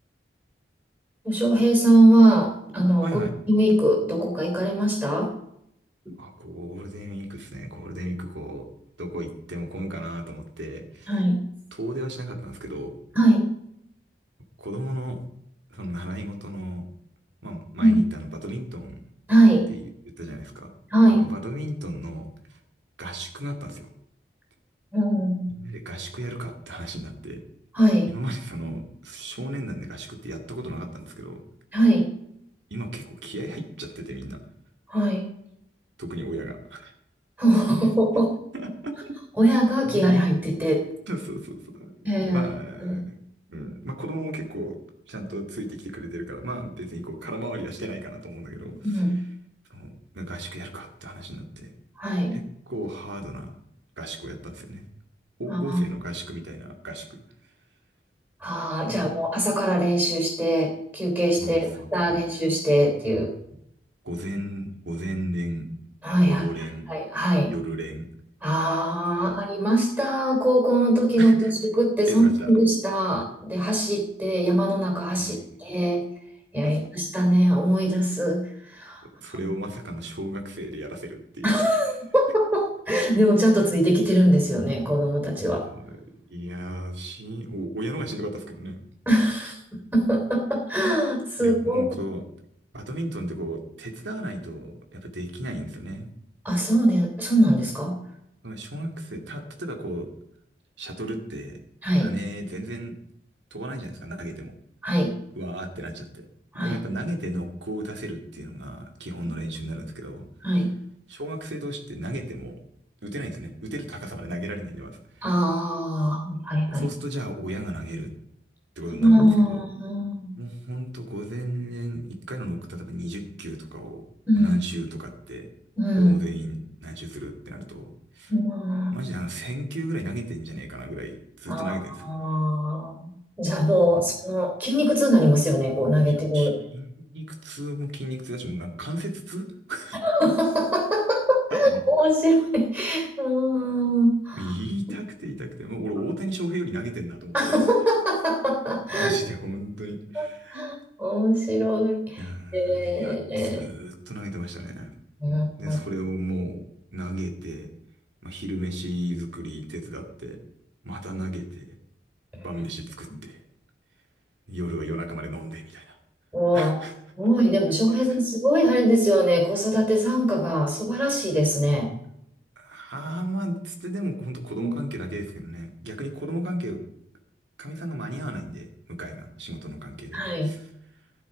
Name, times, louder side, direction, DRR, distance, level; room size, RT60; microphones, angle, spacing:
voice 1, 1.2-3.2 3.5-5.3 11.1-11.4 13.1-13.4 17.8-18.0 19.3-19.7 20.9-21.3 24.9-25.5 27.7-28.1 31.7-32.0 34.9-35.3 37.4-38.3 39.4-40.8 42.0-42.4 42.8-43.0 48.8-49.2 52.0-52.4 55.5-55.8 58.4-63.3 66.0-66.4 66.9-67.5 68.4-75.4 75.6-76.0 76.5-78.4 78.7-79.0 81.4-85.7 89.1-91.8 96.4-97.9 101.8-102.1 104.8-105.1 106.5-106.8 110.4-110.7 115.2-116.9 119.0-120.4 124.3-124.6 125.8-126.1 128.3-129.1 131.5-131.7 132.1-133.1 133.4-136.5 140.0-144.4 147.3-149.1 150.1-150.7 151.0-152.2 152.5-153.7 155.2-155.8 166.3-166.7 167.2-171.9 174.6-174.7 180.1-180.5, right 1 dB, 10° right, 2 dB, 3.2 m, -22 dB
voice 2, 3.0-3.3 6.2-8.7 9.0-11.2 11.7-13.0 14.6-15.2 15.7-16.8 17.4-19.0 19.7-19.9 20.2-20.7 21.1-22.6 23.0-23.9 25.5-27.4 28.1-31.4 32.7-34.4 36.0-36.9 38.1-38.2 38.5-39.2 39.9-40.2 41.1-43.2 43.5-44.8 45.1-49.1 49.7-51.7 52.3-53.5 54.0-54.8 55.4-57.5 58.9-59.1 61.4-62.2 63.5-63.6 64.0-65.7 66.2-66.9 67.5-68.1 69.2-69.4 71.2-71.5 72.1-72.6 75.2-75.6 76.6-76.9 79.2-81.6 85.6-86.0 86.3-88.9 91.4-92.2 92.7-96.1 98.4-100.1 100.8-101.6 102.0-102.9 103.5-104.5 105.4-106.3 106.5-110.3 111.1-112.6 113.0-115.4 116.7-118.1 118.8-119.6 120.4-124.0 124.4-125.5 126.0-128.3 128.9-132.3 136.1-136.9 137.1-140.0 141.6-141.8 144.3-147.4 148.9-150.7 152.2-154.9 155.3-156.6 156.9-157.7 158.2-160.4 160.8-161.7 162.4-163.4 164.5-166.0 166.5-166.9 168.0-168.2 172.6-176.8 177.6-180.7, right 1 dB, 90° right, 5 dB, 2.2 m, -34 dB
12.0 x 10.5 x 5.0 m, 0.74 s
head